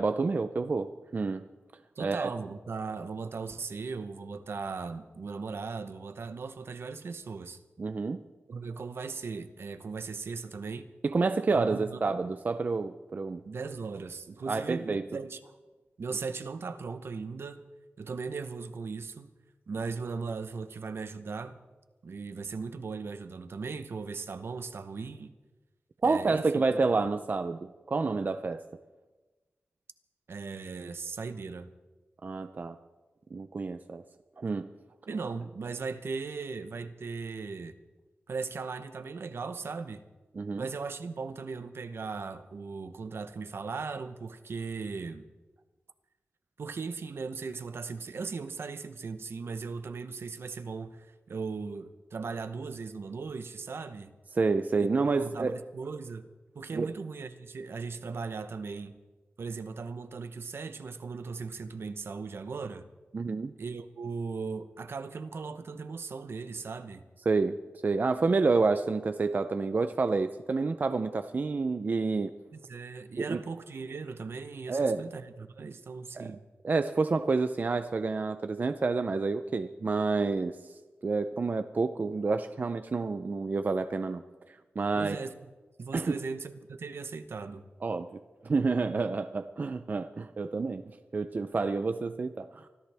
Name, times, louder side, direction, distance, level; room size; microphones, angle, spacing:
voice 1, 0.0-1.4 2.0-2.3 7.8-8.2 11.0-13.4 14.5-15.1 26.0-28.6 32.2-32.8 33.3-34.0 34.4-34.7 40.4-40.7 54.3-55.5 56.7-56.9 63.1-63.5 67.3-72.3 73.2-73.4 74.7-75.0 76.2-76.3 76.6-80.6 81.0-84.2 84.8-85.2 85.9-86.2 87.8-90.8 91.1-92.7, right 4 dB, 45° right, 0.5 m, -29 dB
voice 2, 2.0-7.6 8.5-10.9 11.6-12.1 13.4-15.4 16.0-17.7 18.0-19.4 19.7-21.6 22.0-25.4 26.0-26.6 30.3-31.7 35.1-37.8 38.3-40.0 40.5-45.2 46.6-54.1 54.8-56.3 56.5-59.0 59.4-62.9 63.6-67.0 72.5-76.4 85.0-85.3 85.8-87.6, right 4 dB, 65° right, 0.9 m, -38 dB
24.5 x 14.0 x 3.4 m
wide cardioid pair, 135°, 4 cm